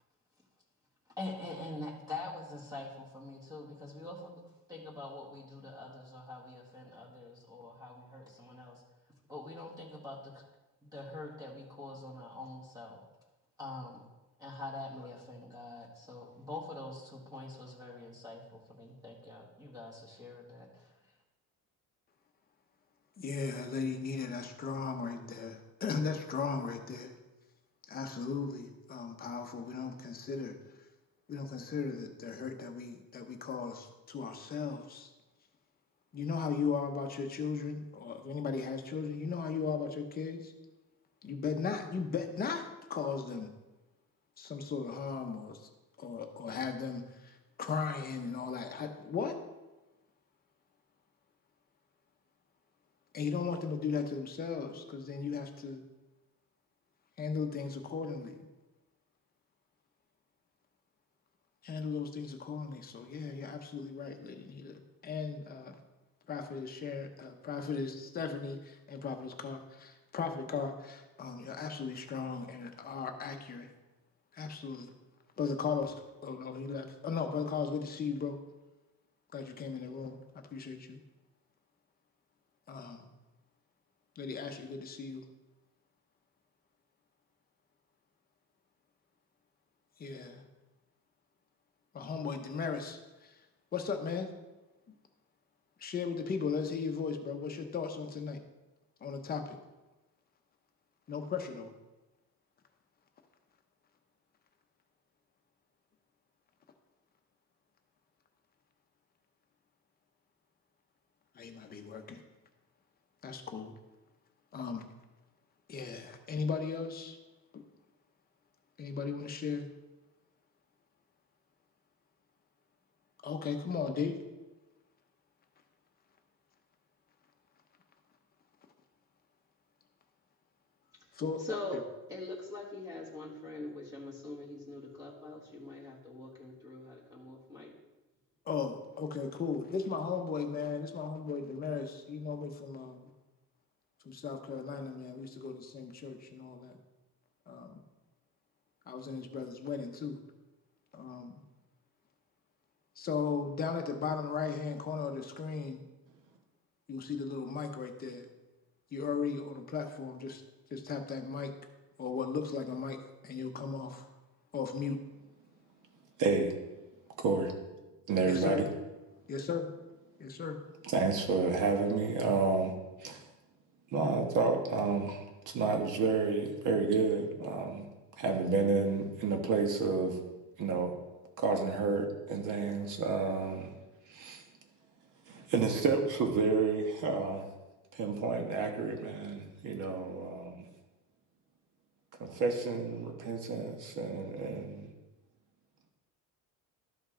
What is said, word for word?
And, and, and that, that was insightful for me too, because we often think about what we do to others or how we offend others or how we hurt someone else, but we don't think about the, the hurt that we cause on our own self um, and how that may offend God. So both of those two points was very insightful for me. Thank you, you guys for sharing that. Yeah, Lady Nina, that's strong right there. That's strong right there. Absolutely um, powerful. We don't consider we don't consider the, the hurt that we that we cause to ourselves. You know how you are about your children, or if anybody has children, you know how you are about your kids. You bet not. You bet not cause them some sort of harm or or, or have them crying and all that. I, what? And you don't want them to do that to themselves, because then you have to handle things accordingly. Handle those things accordingly. So yeah, you're absolutely right, Lady Nita. And uh, Prophetess Sharon, uh, Prophetess Stephanie, and Prophetess Carr, Prophet Carr, um, you're absolutely strong and are accurate. Absolutely. Brother Carlos, oh no, he left. Oh no, Brother Carlos, good to see you, bro. Glad you came in the room. I appreciate you. Um, Lady Ashley, good to see you. Yeah. My homeboy Damaris. What's up, man? Share with the people. Let's hear your voice, bro. What's your thoughts on tonight? On the topic? No pressure, though. He might be working. That's cool. Um, yeah. Anybody else? Anybody want to share? Okay, come on, D. So, so it looks like he has one friend, which I'm assuming he's new to Clubhouse. You might have to walk him through how to come off mic. Oh, okay, cool. This is my homeboy, man. This is my homeboy Damaris. You know me from um, from South Carolina, man. We used to go to the same church and all that. Um, I was in his brother's wedding too. Um, so down at the bottom right-hand corner of the screen, you'll see the little mic right there. You're already on the platform. Just just tap that mic or what looks like a mic, and you'll come off off mute. Hey, Corey. And everybody. Yes, sir. Yes, sir. Thanks for having me. Um, no, I thought um, tonight was very, very good. Um, having been in, in the place of, you know, causing hurt and things. Um, and the steps were very uh, pinpoint and accurate, man. You know, um, confession, repentance, and, and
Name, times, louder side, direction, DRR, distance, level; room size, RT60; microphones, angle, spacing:
voice 1, 1.2-4.4 4.7-8.8 9.3-10.4 10.8-13.0 13.6-14.0 14.4-20.9 131.0-131.8 132.1-137.7, left 2 dB, 10° right, -3 dB, 1.4 m, -44 dB
voice 2, 23.2-27.1 27.9-30.6 31.3-35.1 36.1-40.5 41.2-43.5 44.4-45.7 46.0-49.4 53.1-55.8 57.2-58.5 61.6-65.8 66.3-73.7 74.3-74.9 75.4-78.4 79.3-81.0 82.7-83.1 84.2-85.2 90.0-90.5 91.9-93.4 93.7-94.3 95.8-98.4 99.0-99.6 101.1-101.7 111.3-112.2 113.2-113.7 114.5-114.8 115.7-117.2 117.5-117.6 118.8-119.7 123.2-124.2 131.1-131.4 131.7-131.8 138.5-143.1 144.0-146.8 147.5-147.8 148.9-150.2 150.9-151.4 153.0-155.9 156.9-158.3 158.9-160.4 160.7-161.5 162.0-163.0 163.2-164.1 164.5-165.0 168.3-168.6 169.3-169.7 170.2-170.6, left 5 dB, 25° left, 4 dB, 0.8 m, -37 dB
voice 3, 166.2-166.5 167.2-167.5 168.1-168.6 170.9-172.7 173.0-173.2 173.9-175.2 175.5-177.8 178.2-180.2 180.6-180.9 181.4-183.7 184.1-184.4 185.3-187.5 187.9-190.6 192.2-194.9, right 4 dB, 60° right, 4 dB, 1.4 m, -30 dB
12.5 x 5.3 x 3.7 m, 1.1 s
cardioid pair, 170°, 35 cm